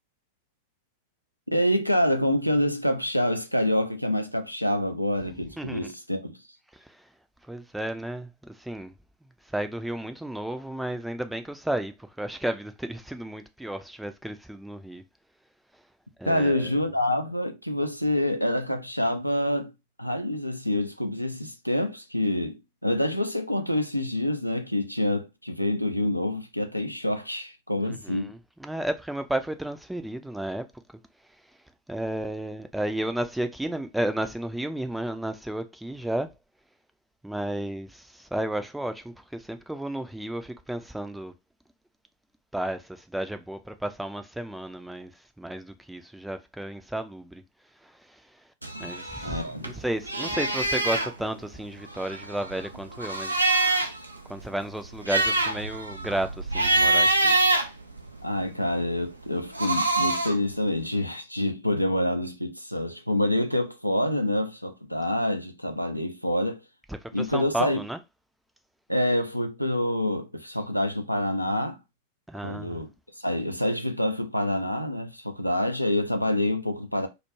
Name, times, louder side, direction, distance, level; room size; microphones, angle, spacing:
voice 1, 1.5-6.4 16.2-19.7 20.0-28.3 49.2-49.7 58.2-66.6 67.1-67.8 68.9-71.8 72.4-72.9 73.2-77.1, left 1 dB, 90° left, 0.3 m, -27 dB
voice 2, 5.3-5.9 6.7-7.1 7.4-8.9 9.5-15.0 16.2-16.8 27.8-30.7 31.9-36.3 37.2-41.3 42.5-47.4 47.8-48.4 48.8-53.3 54.3-57.4 66.9-68.0 72.3-72.8, right 1 dB, 5° right, 0.3 m, -33 dB
sound 1, 48.6-49.7 50.0-51.1 51.9-54.1 54.4-54.5 54.8-58.4 59.3-60.5, right 2 dB, 85° right, 0.4 m, -25 dB
2.2 x 2.1 x 3.0 m
figure-of-eight pair, 90°, 0 cm